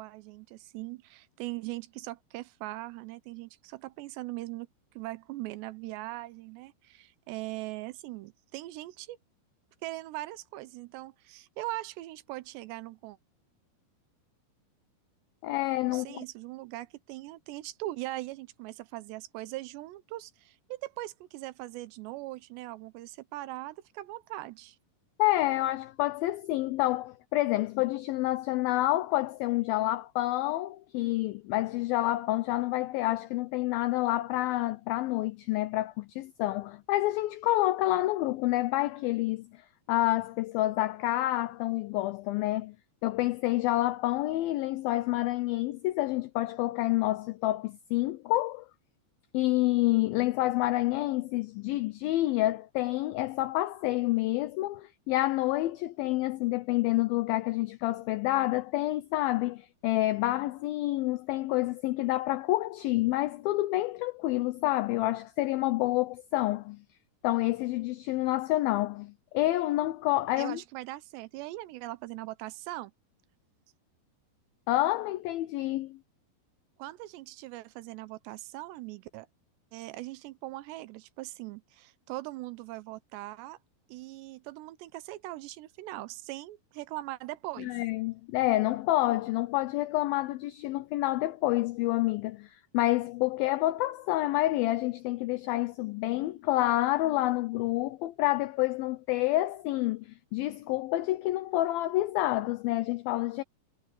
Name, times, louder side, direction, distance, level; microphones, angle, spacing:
voice 1, 0.0-4.7 5.0-9.2 9.8-13.2 15.9-24.8 70.4-72.9 76.8-79.3 79.7-83.6 83.9-87.7, right 18 dB, 85° right, 3.0 m, -40 dB
voice 2, 15.4-16.2 25.2-39.5 39.9-42.8 43.0-48.7 49.3-66.8 67.2-70.6 74.7-76.0 87.6-103.4, left 17 dB, 90° left, 2.1 m, -28 dB
omnidirectional pair, 4.9 m